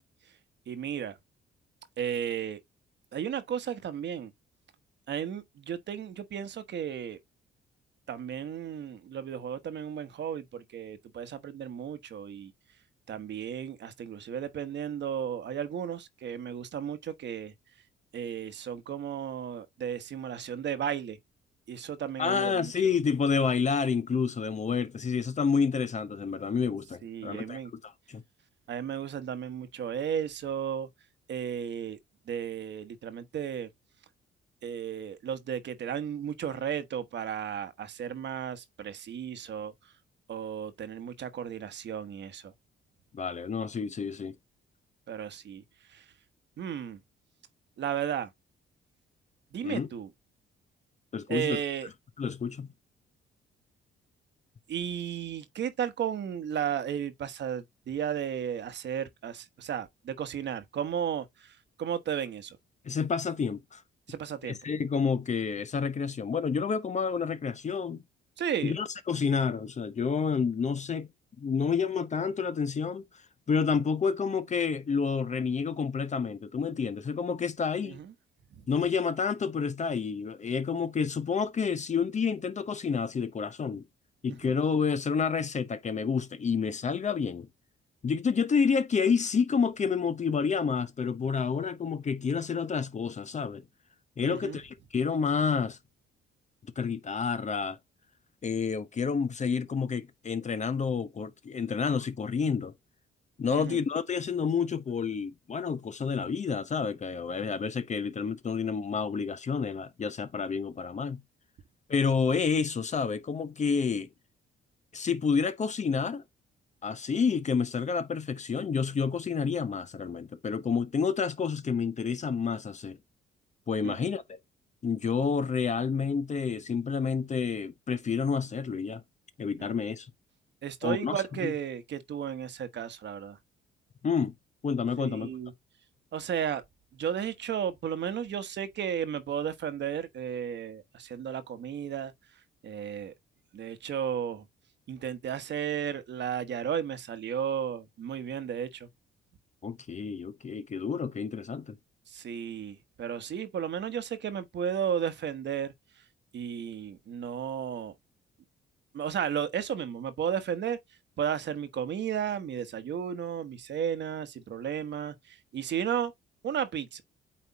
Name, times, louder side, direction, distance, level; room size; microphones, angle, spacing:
voice 1, 0.7-1.2 2.0-2.6 3.1-4.3 5.1-7.2 8.1-12.5 13.1-17.5 18.1-21.2 21.7-22.7 27.0-27.7 28.7-30.9 31.3-32.0 32.3-33.7 34.6-39.7 40.3-42.5 45.1-45.6 45.9-46.0 46.6-47.0 47.8-48.3 49.5-50.1 51.3-51.9 54.7-62.6 64.1-64.6 68.4-68.8 77.8-78.1 84.4-84.5 94.2-94.6 103.5-103.8 123.8-124.1 129.6-129.7 130.6-133.4 135.0-135.5 136.1-136.6 136.9-142.1 142.6-143.1 143.5-144.4 144.9-148.9 152.1-155.7 156.3-157.9 158.9-160.8 161.2-166.1 166.4-167.0, right 9 dB, 60° right, 1.2 m, -34 dB
voice 2, 22.2-28.2 43.1-44.3 49.6-49.9 51.1-51.6 52.2-52.7 62.8-63.8 64.4-68.0 68.6-71.1 71.4-73.0 73.5-78.0 78.7-83.8 84.2-87.5 88.0-93.6 94.2-95.8 96.8-97.8 98.4-102.7 103.4-111.2 111.9-114.1 114.9-116.2 116.8-123.0 123.7-124.4 124.8-129.0 129.4-130.1 130.8-131.5 134.0-134.3 134.6-135.3 149.6-151.8, left 6 dB, 35° left, 0.8 m, -29 dB
8.6 x 3.2 x 4.0 m
cardioid pair, 90°, 20 cm